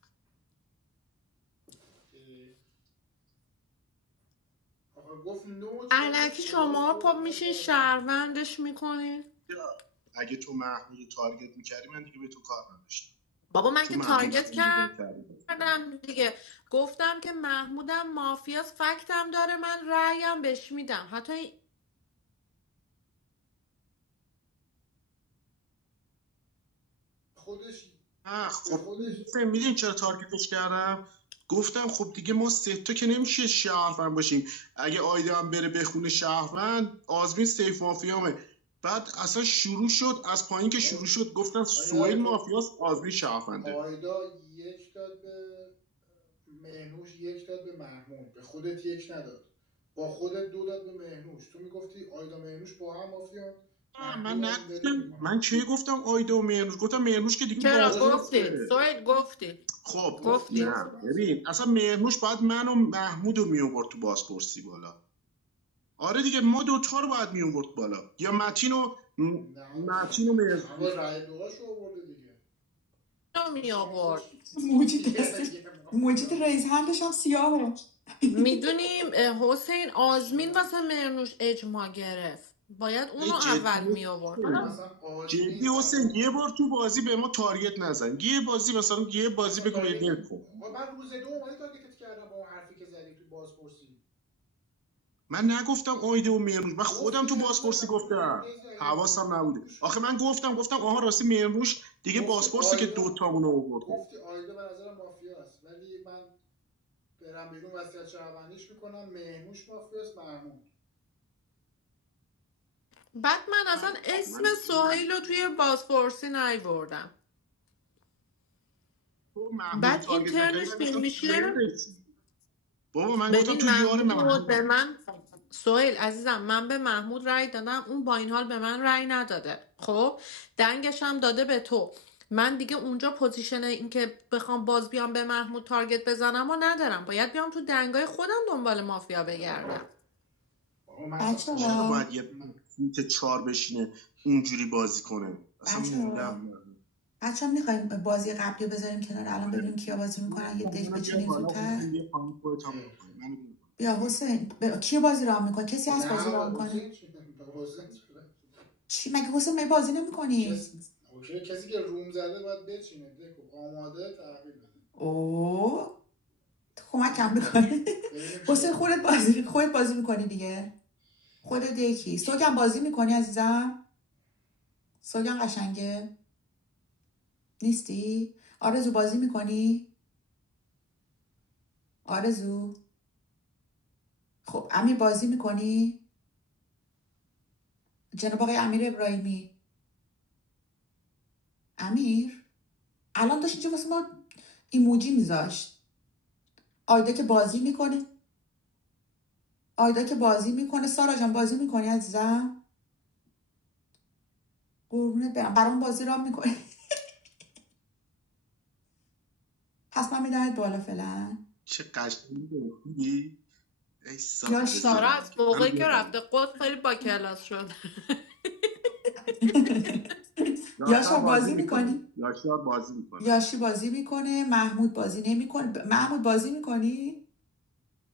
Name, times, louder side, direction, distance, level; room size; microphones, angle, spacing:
voice 1, 1.8-2.5 4.9-7.9 27.4-27.9 28.6-29.2 40.8-41.0 41.7-42.3 43.6-45.7 46.5-49.4 50.0-53.5 54.0-55.3 57.8-58.5 60.2-61.3 69.3-70.2 70.5-72.3 73.5-74.3 75.0-76.4 80.3-80.6 84.5-86.1 89.4-90.0 90.6-93.9 96.9-99.8 102.1-103.1 103.9-106.3 107.2-110.6 139.1-139.9 140.9-141.8 142.2-142.5 144.2-144.4 145.9-146.3 151.5-151.8 152.6-153.1 155.9-158.2 158.5-158.6 160.4-160.6 161.0-164.7 167.1-167.3 168.1-168.8 171.2-171.4 171.9-172.4, right 2 dB, 15° right, 2.8 m, -40 dB
voice 2, 5.9-9.2 13.5-14.9 15.5-21.5 57.6-59.6 60.2-60.7 73.3-74.2 78.3-82.4 82.7-84.7 113.1-117.1 119.7-121.6 123.3-125.2 125.5-131.9 132.3-139.8 214.8-216.0 216.3-218.2 218.6-219.1, left 6 dB, 60° left, 0.5 m, -27 dB
voice 3, 10.1-13.0 13.9-15.4 28.2-31.0 31.5-38.3 38.8-43.7 53.9-54.6 54.8-58.7 59.8-64.9 66.0-68.9 69.2-69.4 69.7-70.9 83.2-84.0 84.4-84.8 85.3-90.6 95.3-98.4 98.8-104.0 113.8-113.9 114.3-114.5 119.4-122.0 122.9-124.5 141.6-142.5 142.8-146.8 149.5-150.0 150.3-153.5 211.7-213.3 214.0-215.2 215.5-216.1 220.8-223.3, right 4 dB, 80° right, 0.7 m, -29 dB
voice 4, 74.5-75.5 75.9-77.8 78.2-78.5 141.2-142.0 145.7-146.4 147.2-151.8 153.8-156.8 158.9-160.6 165.0-165.9 166.9-170.7 171.4-173.8 175.1-176.1 177.6-178.3 178.6-179.8 182.1-182.7 184.5-185.9 188.1-189.5 191.8-192.4 193.1-194.1 194.7-195.7 196.9-198.0 199.8-202.6 204.9-206.6 206.9-207.0 209.9-211.4 214.5-215.0 217.0-217.1 219.4-220.0 220.4-222.0 223.2-227.2, left 2 dB, 30° left, 0.8 m, -26 dB
10.5 x 4.3 x 2.3 m
head